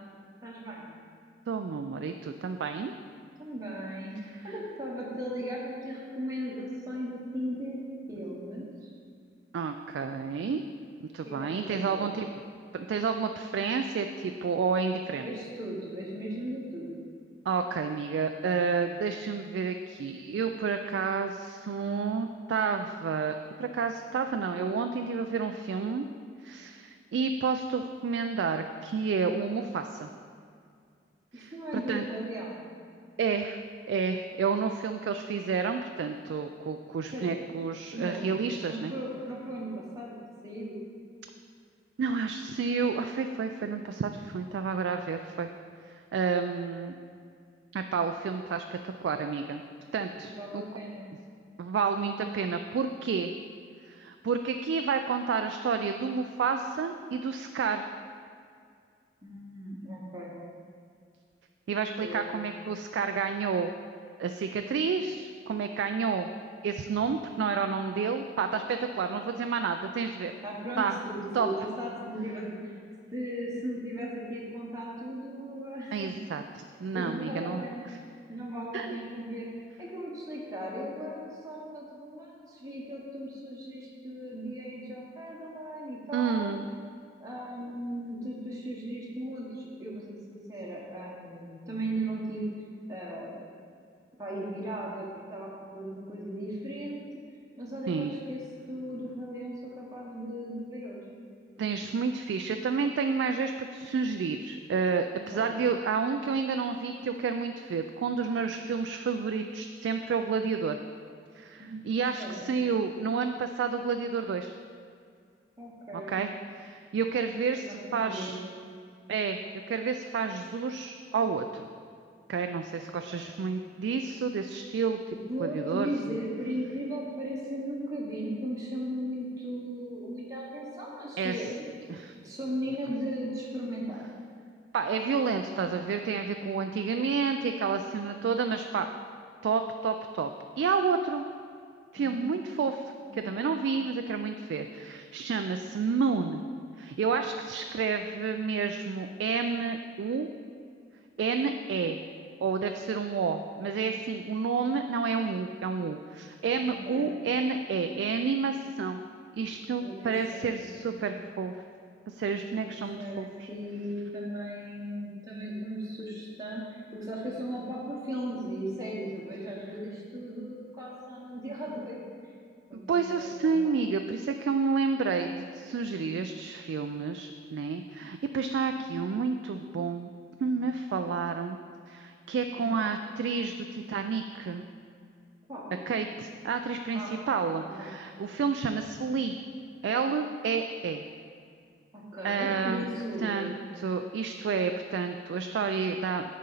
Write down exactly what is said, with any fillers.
Estás bem? Estou, meu amor, e tu também? Também. Olha, estava-te a ligar porque recomendações assim de filmes. Ok, muito bem. Tens algum Imagina, tipo, tens alguma preferência, tipo, ou é indiferente? vejo tudo, vejo mesmo de tudo. Ok, amiga, ah, deixa-me ver aqui. Eu por acaso estava, por acaso estava, não, eu ontem estive a ver um filme e posso-te recomendar que é o Mufasa. Isso não é do Portanto, Rei Leão. é, é, é o novo filme que eles fizeram, portanto, com, com os Quer dizer, bonecos ah, não, realistas, não né? foi, não foi ano passado que saiu. Não, acho que saiu. Ah, foi, foi, foi no ano passado, foi. Estava agora a ver, foi. Ahm, epá, o filme está espetacular, amiga. Portanto, Vale a o- pena. vale muito a pena. Porquê? Porque aqui vai contar a história do Mufasa e do Scar. Hum, ok. E vai explicar como é que o Scar ganhou a cicatriz, como é que ganhou esse nome, porque não era o nome dele. Pá, está espetacular, não vou dizer mais nada, tens de ver. Está pronto, se, Tá, se top. lá está, se não tivesse, se, se não tivesse aqui a contar tudo, Exato. Não, não amiga, vale a não. pena, não vale a pena ver. É que eu vou te explicar, eu era só fã de romances, vi aquele que tu me sugeriste, The Age of Adeline e tal. Hum, Ahm, tu depois sugeriste-me outros, eu vou ser sincera, ahm, também ainda não tive ah, pá, aí virada porque estava à procura de uma coisa diferente, mas olha que eu acho sim. que esse do, do Rei Leão sou capaz de, de ver hoje. Tens muito fixe. Eu também tenho mais dois para te sugerir. Eh, apesar de eu, há um que eu ainda não vi que eu quero muito ver, que um dos meus filmes favoritos de sempre é o Gladiador. E acho que Sério? saiu no ano passado o Gladiador dois, Ok. ok? E eu quero ver se Gostava de ver. faz, é, eu quero ver se faz jus ao outro, ok? Não sei se gostas muito disso, desse estilo, tipo Vou-te Gladiador, sim. dizer, por incrível que pareça, nunca vi, nunca me chamou muito, muita atenção, mas É, se- eh, sou menina de, de experimentar. pá, é violento, estás a ver? Tem a ver com o antigamente e aquela cena toda, mas pá, top, top, top. E há outro filme muito fofo, que eu também não vi, mas eu quero muito ver. Chama-se Moon. Eu acho que se escreve mesmo M-U-N-E, ou deve ser um O, mas é assim, o nome não é um U, é um U. Ok. M-U-N-E, é animação. Isto Vou ver parece ser se, super fofo. A sério, os bonecos são muito se fofos. aqui também, também como sugestão, porque sabes que eu sou uma pá para filmes e séries, eu vejo às vezes tudo quase só num dia ou dois. Pois eu Portanto, sei, amiga, por isso é que eu me lembrei de te sugerir estes filmes, né? E depois está aqui um muito bom que me falaram, que é com a atriz do Titanic, a qual? Kate, a atriz Ah, principal. O filme chama-se Lee, L E E. ok. Ah, Conheço. portanto, isto é, portanto, a história da,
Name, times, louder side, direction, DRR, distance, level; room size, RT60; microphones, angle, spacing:
voice 1, 0.4-0.9 3.4-7.8 8.1-8.9 11.2-12.1 15.2-16.9 31.3-32.6 37.1-37.4 37.9-40.1 40.4-40.8 50.2-51.1 59.2-60.3 62.0-62.3 70.4-72.7 73.1-76.2 76.9-77.9 78.3-79.5 79.8-86.7 87.2-92.4 92.9-93.4 94.2-97.0 97.6-98.4 98.7-101.0 105.1-105.5 111.6-111.8 112.1-112.5 115.6-116.2 117.7-118.4 122.8-123.3 125.1-131.6 132.2-134.0 142.0-142.3 143.1-143.4 156.6-157.1 159.8-161.0 162.5-172.0 172.7-173.8 178.7-178.8 182.5-182.8 185.5-186.0 186.9-187.1 187.6-187.9 191.9-193.5, equal, 20° right, -5 dB, 1.0 m, -37 dB
voice 2, 1.5-2.9 9.5-10.6 11.0-12.3 12.7-15.3 17.5-26.1 26.4-30.1 31.4-31.5 31.9-32.1 33.2-33.6 33.9-38.9 42.0-45.5 46.1-46.9 47.7-49.6 49.9-50.6 51.6-53.3 53.9-57.9 61.7-63.7 64.2-66.3 66.6-70.3 70.8-71.0 71.3-71.5 75.9-77.6 78.7-79.0 86.1-86.6 97.9-98.1 101.6-110.8 111.4-114.5 116.1-116.3 116.5-118.4 119.1-119.4 119.7-121.6 122.3-125.1 125.4-125.9 131.2-131.4 131.9-132.1 132.7-132.8 134.7-138.9 139.4-140.3 140.6-141.3 141.9-142.8 143.1-146.4 146.8-150.3 151.2-152.0 152.4-159.0 159.4-161.6 162.1-163.5 172.9-180.1 180.4-181.6 181.9-184.7 185.9-189.4 189.8-191.0 192.2-192.9 193.2-193.5 193.8-196.3, right 5 dB, 85° right, 6 dB, 0.3 m, -30 dB
10.5 x 4.2 x 3.9 m, 2.2 s
head